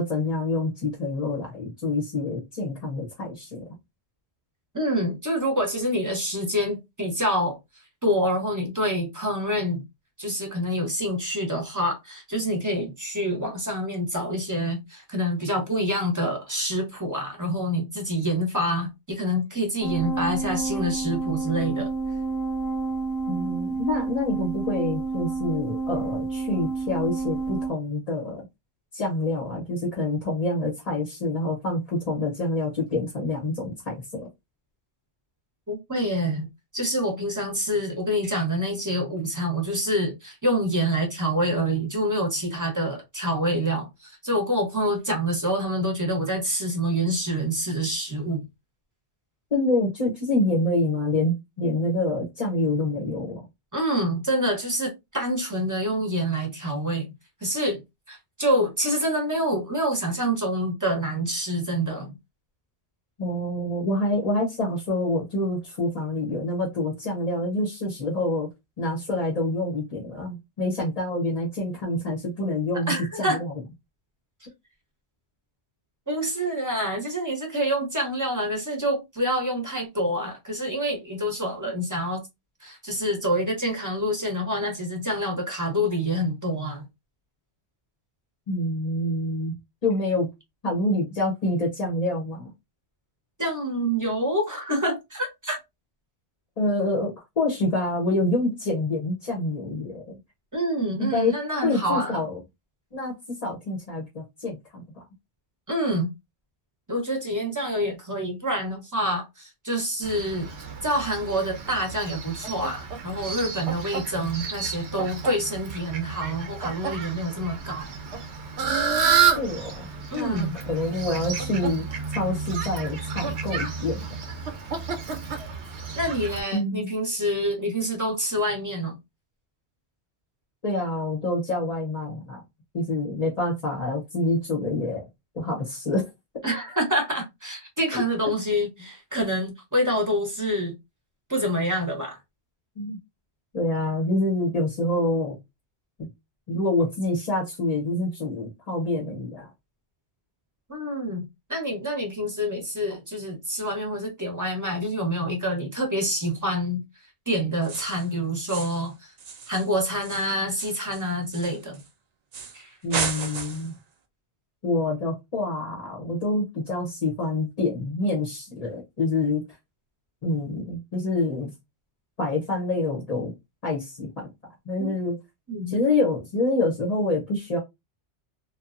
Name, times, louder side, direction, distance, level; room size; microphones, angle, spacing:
voice 1, 0.0-3.7 23.3-28.4 28.9-34.3 49.5-53.4 63.2-68.5 68.8-73.5 88.5-89.5 89.8-90.3 90.6-92.5 96.6-100.2 101.0-101.3 101.6-102.4 102.9-104.8 119.4-121.9 122.1-124.1 126.5-126.9 130.6-132.4 132.7-135.0 135.3-136.0 137.9-138.0 142.8-143.0 143.5-145.4 146.0-146.1 146.5-149.5 162.8-163.7 164.6-169.4 170.2-171.5 172.2-173.3 173.6-174.3 174.7-175.2 175.7-177.6, left 2 dB, 40° left, 0.8 m, -27 dB
voice 2, 4.7-7.6 8.0-9.8 10.2-21.9 35.7-36.5 36.7-48.4 53.7-57.1 57.4-57.8 58.1-62.2 72.9-73.4 76.1-82.2 82.6-86.8 93.4-95.6 100.5-102.2 105.7-106.1 106.9-110.5 110.8-117.9 120.1-120.6 125.9-129.0 136.4-140.7 141.3-142.2 150.7-156.8 157.3-159.1 159.5-161.8 162.5-162.7 174.8-174.9 175.5-175.8, equal, 20° right, 0.8 m, -27 dB
sound 1, 19.8-27.7, right 4 dB, 70° left, 0.8 m, -29 dB
Fowl, 110.0-126.4, right 6 dB, 80° right, 1.0 m, -30 dB
sound 2, 157.6-158.1 158.5-158.9 159.2-161.9 162.3-162.6 162.9-163.8, right 6 dB, 60° right, 0.4 m, -34 dB
2.8 x 2.2 x 2.4 m
omnidirectional pair, 1.1 m